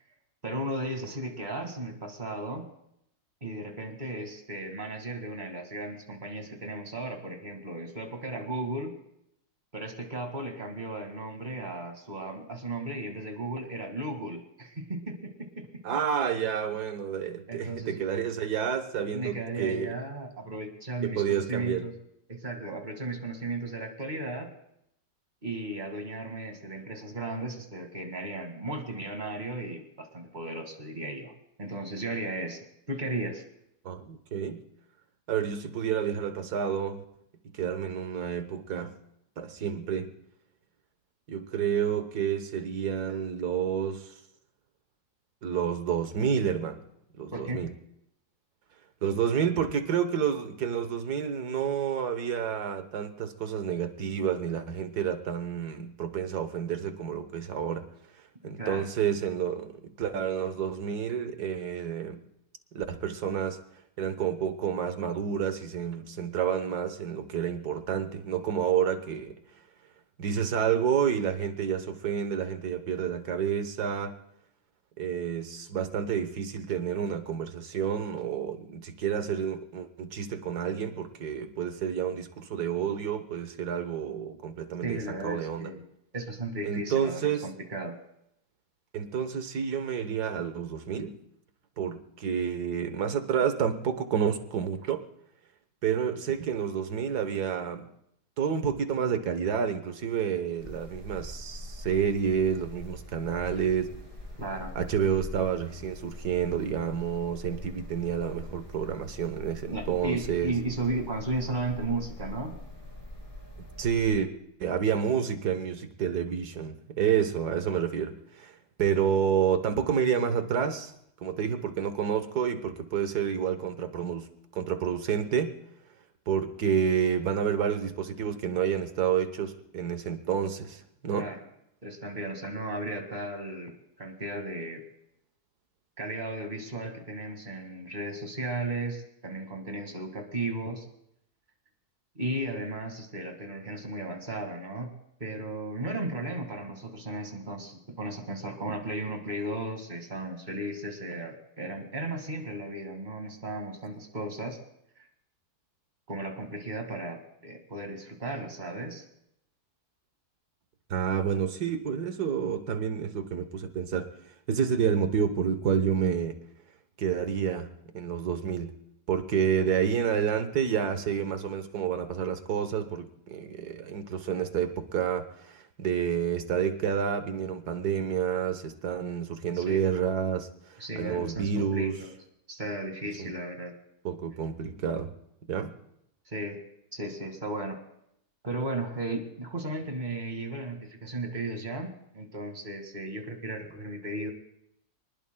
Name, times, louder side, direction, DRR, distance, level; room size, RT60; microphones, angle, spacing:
voice 1, 0.4-2.7 3.4-9.0 9.7-15.8 17.5-18.0 19.1-21.9 22.3-24.5 25.4-33.4 47.3-47.6 58.4-58.9 84.8-85.8 86.1-88.0 104.4-104.8 109.6-112.6 131.1-131.4 131.8-134.8 136.0-140.9 142.2-145.0 145.2-154.6 156.1-159.0 179.5-179.8 180.8-182.1 182.5-183.8 186.3-186.6 186.9-187.8 188.4-194.3, right 2 dB, 30° right, 4 dB, 2.1 m, -35 dB
voice 2, 15.8-19.9 21.0-21.8 33.8-34.6 35.3-37.0 37.5-39.0 39.4-40.1 41.3-44.1 45.4-46.8 47.2-47.7 49.0-57.9 58.4-62.2 62.7-63.6 64.0-69.4 70.2-74.2 75.0-85.7 86.6-87.5 88.9-91.2 91.8-95.0 95.8-97.9 98.4-103.9 104.7-110.5 113.8-114.3 114.6-118.5 118.8-120.9 121.2-124.3 124.5-125.6 126.3-131.3 160.9-164.1 164.5-166.3 167.0-168.7 169.1-180.5 180.9-182.0 183.2-183.3 184.0-185.1 185.5-185.7, right 8 dB, 75° right, 9 dB, 1.7 m, -29 dB
sound 1, 100.6-114.2, left 1 dB, 20° left, 2.5 m, -43 dB
27.0 x 20.0 x 2.3 m, 0.77 s
omnidirectional pair, 1.7 m